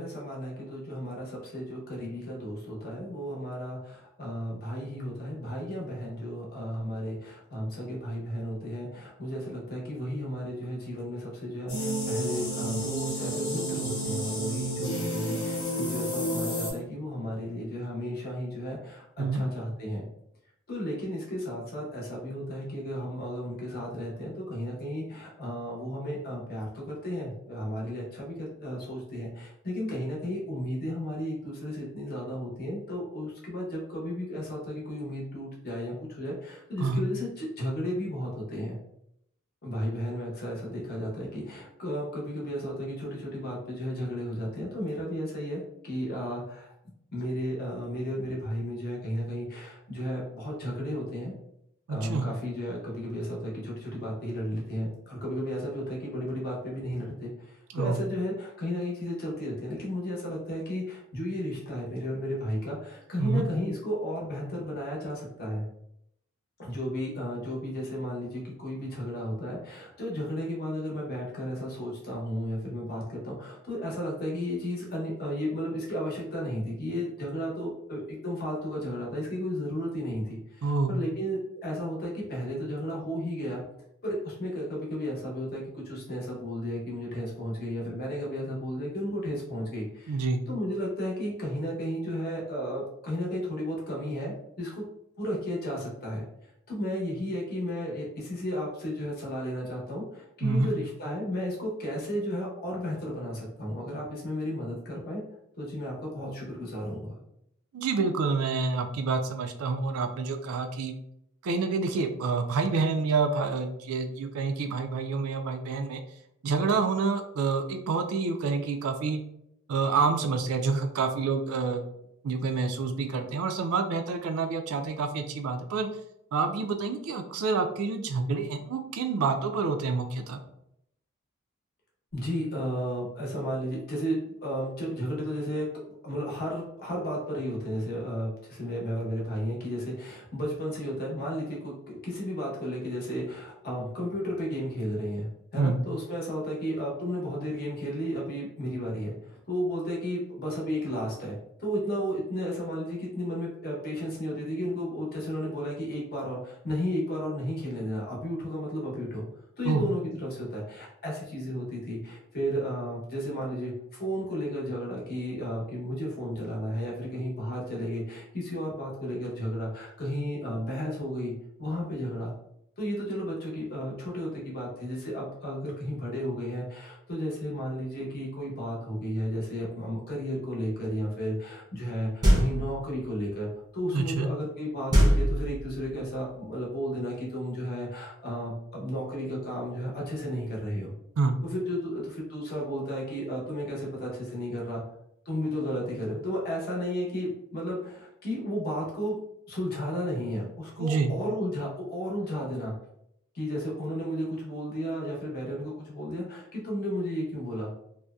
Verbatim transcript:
ऐसा माना है कि तो जो हमारा सबसे जो करीबी का दोस्त होता है वो हमारा अ, भाई ही होता है। भाई या बहन जो अ, हमारे अ, सगे भाई-बहन होते हैं, मुझे ऐसा लगता है कि वही हमारे जो है जीवन में सबसे जो है पहले अ, दोस्त या फिर मित्र होते हैं, और वही जो कभी मुझे ऐसा माना जाता है कि वो हमारे लिए जो है हमेशा ही जो है अच्छा हुँ, चाहते हैं। तो लेकिन इसके साथ-साथ ऐसा भी होता है कि अगर हम अगर उनके साथ रहते हैं तो कहीं न कहीं अ, वो हमें अ, प्यार तो करते हैं, हमारे लिए अच्छा भी कर अ, सोचते हैं। लेकिन कहीं न कहीं उम्मीदें हमारी एक-दूसरे से इतनी ज़्यादा होती हैं, तो उसके बाद जब कभी भी ऐसा होता है कि कोई उम्मीद टूट जाए या कुछ हो जाए, तो जिसकी हाँ, वज़ह से झ झगड़े भी बहुत होते हैं। भाई-बहन में अक्सर ऐसा देखा जाता है कि क कभी-कभी ऐसा होता है कि छोटी-छोटी बात पे जो है झगड़े हो जाते हैं। तो मेरा भी ऐसा ही है कि अ मेरे अ, मेरे और मेरे भाई में जो है कहीं न कहीं जो है बहुत झगड़े होते हैं। अ, अच्छा, काफ़ी जो है कभी-कभी ऐसा होता है कि छोटी-छोटी बात पे ही लड़ लेते हैं, और कभी-कभी ऐसा भी होता है कि बड़ी-बड़ी बात पे भी नहीं लड़ते। तो ओह! ऐसा जो है कहीं न कहीं चीज़ें चलती रहती हैं। लेकिन मुझे ऐसा लगता है कि जो ये रिश्ता है मेरे और मेरे भाई का, कहीं हुँ, न हुँ, कहीं इसको और बेहतर बनाया जा सकता है। जो भी अ, जो भी जैसे मान लीजिए कि कोई भी झगड़ा होता है, तो झगड़े के बाद अगर मैं बैठकर ऐसा सोचता हूँ या फिर मैं बात करता हूँ, तो ऐसा लगता है कि ये चीज़ अनि अ, ये मतलब इसकी आवश्यकता नहीं थी, कि ये झगड़ा तो अ, एकदम फालतू का झगड़ा था, इसकी कोई ज़रूरत ही नहीं थी। ओह! पर लेकिन ऐसा होता है कि पहले तो झगड़ा हो ही गया, पर उसमें क कभी-कभी ऐसा भी होता है कि कुछ उसने ऐसा बोल दिया कि मुझे ठेस पहुँच गई, या फिर मैंने कभी ऐसा बोल दिया कि उनको ठेस पहुँच गई। जी, तो मुझे लगता है कि कहीं न कहीं जो है अ, कहीं न कहीं थोड़ी बहुत कमी है, जिसको पूरा किया जा सकता है। तो मैं यही है कि मैं इ इसी से आपसे जो है सलाह लेना चाहता हूँ कि हुँ, ये जो हुँ। रिश्ता है, मैं इसको कैसे जो है और बेहतर बना सकता हूँ? अगर आप इसमें मेरी मदद कर पाएँ, तो जी मैं आपका बहुत शुक्रगुज़ार होऊँगा। जी, बिल्कुल, मैं आपकी बात समझता हूँ और आपने जो कहा कि कहीं न कहीं देखिए अ, भाई-बहन या भा य यूँ कहें कि भाई-भाइयों में या भाई-बहन में झगड़ा होना अ, एक बहुत ही यूँ कहें कि काफ़ी अ, आम समस्या है जो काफ़ी लोग अ, यूँ कहें महसूस भी करते हैं और संवाद बेहतर करना भी आप चाहते हैं, काफ़ी अच्छी बात है। पर आप ये बताएँगे कि अक्सर आपके जो झगड़े हैं, वो किन बातों पर होते हैं मुख्यतः? जी, अ, ऐसा मान लीजिए जैसे अ, जब झगड़े तो जैसे क मतलब हर हर बात पर ही होते हैं, जैसे अ, जैसे मैं मैं और मेरे भाई हैं कि जैसे बचपन से ही होता है। मान लीजिए को क किसी भी बात को लेके, जैसे अ, कंप्यूटर पे गेम खेल रहे हैं, है ना? हुँ, तो उसमें ऐसा होता है कि अब तुमने बहुत देर गेम खेल ली, अभी मेरी बारी है। तो वो बोलते हैं कि बस अभी एक लास्ट है। तो वो इतना वो इतने ऐसा मान लीजिए कि इतनी मन में अ, पेशेंस नहीं होती थी कि उनको वो जैसे उन्होंने बोला है कि एक बार और, नहीं एक बार और नहीं खेलने देना, अभी उठो का मतलब अभी उठो। तो ये ओह! दोनों की तरफ से होता है, ऐसी चीज़ें होती थी। फिर अ, जैसे मान लीजिए फ़ोन को लेकर झगड़ा कि अ, कि मुझे फ़ोन चलाना है, या फिर कहीं बाहर चले गए, किसी और बात को लेकर झगड़ा, कहीं अ, बहस हो गई, वहाँ पे झगड़ा। तो ये तो चलो बच्चों की अ, छोटे होते की बात थी। जैसे अब अगर कहीं बड़े हो गए हैं, तो जैसे मान लीजिए कि कोई बात हो गई है, जैसे अब हम करियर को लेकर, या फिर जो है कहीं नौकरी को लेकर, तो उसमें अच्छा, तो अगर कोई बात होती है तो फिर एक-दूसरे को ऐसा मतलब बोल देना कि तुम जो है अ, अब नौकरी का काम जो है अच्छे से नहीं कर रहे हो। हाँ, तो फिर जो दू तो फिर दूसरा बोलता है कि अ, तुम्हें कैसे पता अच्छे से नहीं कर रहा? तुम भी तो गलत ही कर रहे हो। तो ऐसा नहीं है कि मतलब कि वो बात को सुलझाना नहीं है, उसको जी, और उलझा और उलझा देना, कि जैसे उन्होंने मुझे कुछ बोल दिया या फिर मैंने उनको कुछ बोल दिया कि तुमने मुझे ये क्यों बोला?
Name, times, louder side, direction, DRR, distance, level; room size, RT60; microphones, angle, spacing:
voice 1, 0.0-20.0 20.7-38.8 39.6-46.7 47.1-51.3 51.9-65.6 66.6-83.6 84.0-94.8 95.2-105.2 105.6-107.2 132.1-135.7 136.0-145.3 145.5-159.3 159.6-171.3 171.6-172.3 172.8-190.9 191.4-194.8 195.3-199.2 199.5-202.7 203.3-207.7, equal, 45° left, -3 dB, 0.8 m, -33 dB
sound 1, 11.7-16.7, right 1 dB, 90° left, 1.1 m, -31 dB
voice 2, 51.9-52.3 57.7-58.0 63.2-63.5 80.6-81.0 90.1-90.4 100.4-100.7 107.7-110.9 111.4-116.0 116.4-119.2 119.7-121.8 122.2-125.9 126.3-130.4 145.6-145.8 159.6-159.9 183.9-184.3 191.2-191.4 200.8-201.1, right 4 dB, 75° right, 6 dB, 0.4 m, -28 dB
sound 2, 182.2-182.9 184.9-185.9, equal, 20° right, 0.5 m, -22 dB
2.6 x 2.1 x 2.3 m, 0.75 s
head